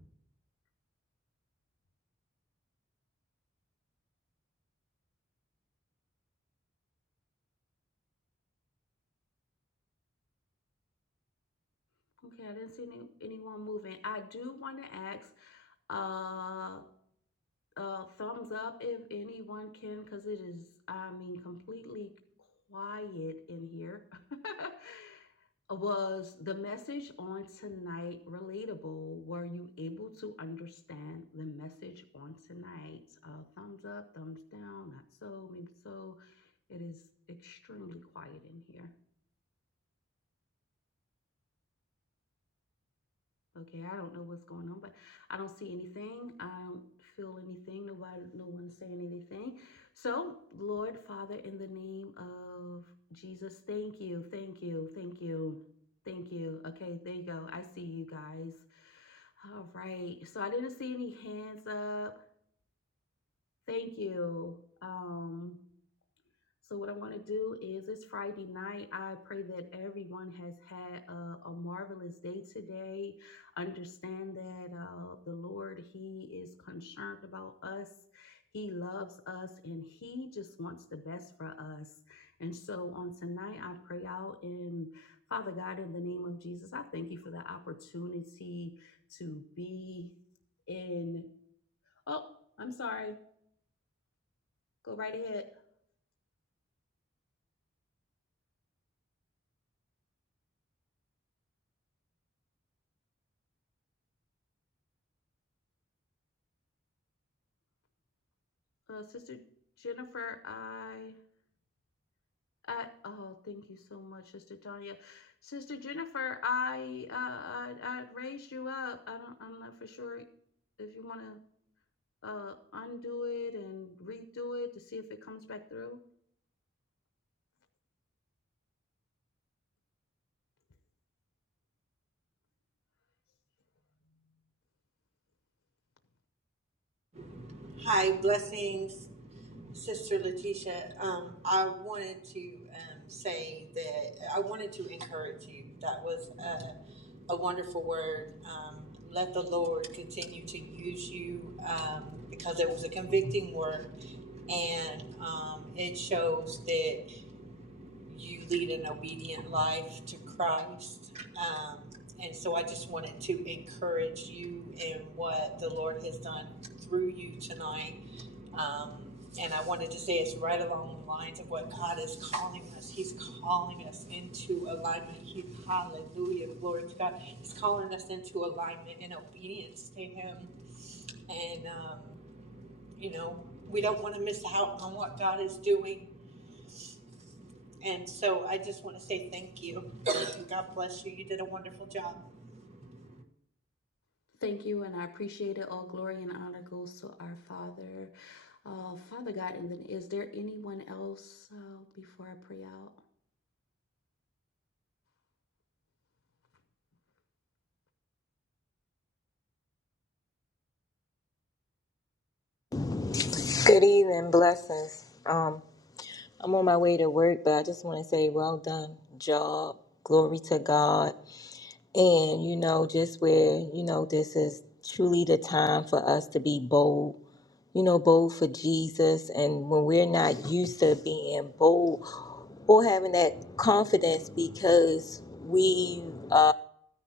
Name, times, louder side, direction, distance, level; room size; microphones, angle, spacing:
voice 1, 12.2-16.8 17.8-22.1 22.7-25.3 25.7-36.2 36.7-37.0 37.4-38.9 43.6-46.8 47.2-52.8 53.1-55.6 56.1-58.5 58.8-62.1 63.7-64.6 64.8-65.6 66.7-77.9 78.1-90.1 90.7-91.3 92.1-92.3 92.6-93.2 94.9-95.4 108.9-109.4 109.8-111.2 112.7-120.2 120.8-121.4 122.2-126.0 194.4-202.9, left 3 dB, 85° left, 0.8 m, -40 dB
voice 2, 137.1-193.2, right 1 dB, 35° right, 1.4 m, -35 dB
voice 3, 212.7-214.9 215.3-215.6 216.0-219.7 220.1-224.6 224.8-227.1 227.7-236.5, left 2 dB, 20° left, 0.3 m, -25 dB
13.5 x 10.0 x 4.2 m
head